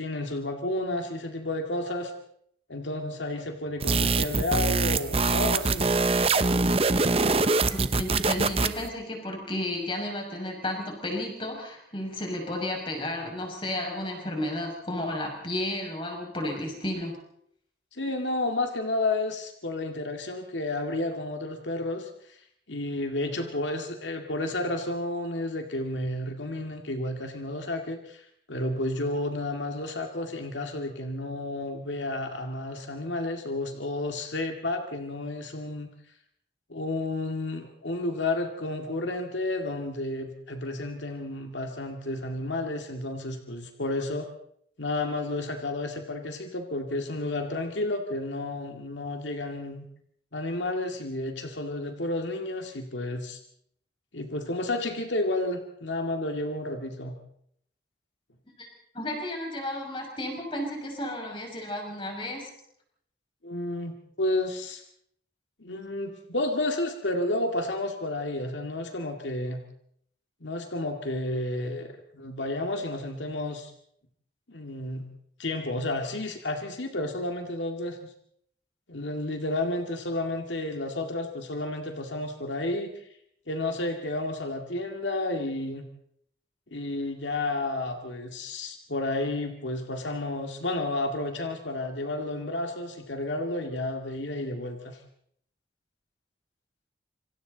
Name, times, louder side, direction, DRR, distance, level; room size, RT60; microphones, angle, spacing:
voice 1, 0.0-2.1 2.7-5.9 17.9-22.4 22.7-35.9 36.7-44.3 44.8-49.9 50.3-53.4 54.1-57.2 63.4-64.8 65.6-69.6 70.4-73.7 74.5-75.1 75.4-78.1 78.9-82.9 83.5-85.9 86.7-95.0, left 2 dB, 85° left, 4 dB, 2.2 m, -31 dB
sound 1, 3.8-8.9, right 3 dB, 30° right, 0.8 m, -24 dB
voice 2, 7.7-17.2 58.6-58.7 58.9-62.5, left 1 dB, 30° left, 1 dB, 6.2 m, -33 dB
27.0 x 25.0 x 4.0 m, 0.69 s
head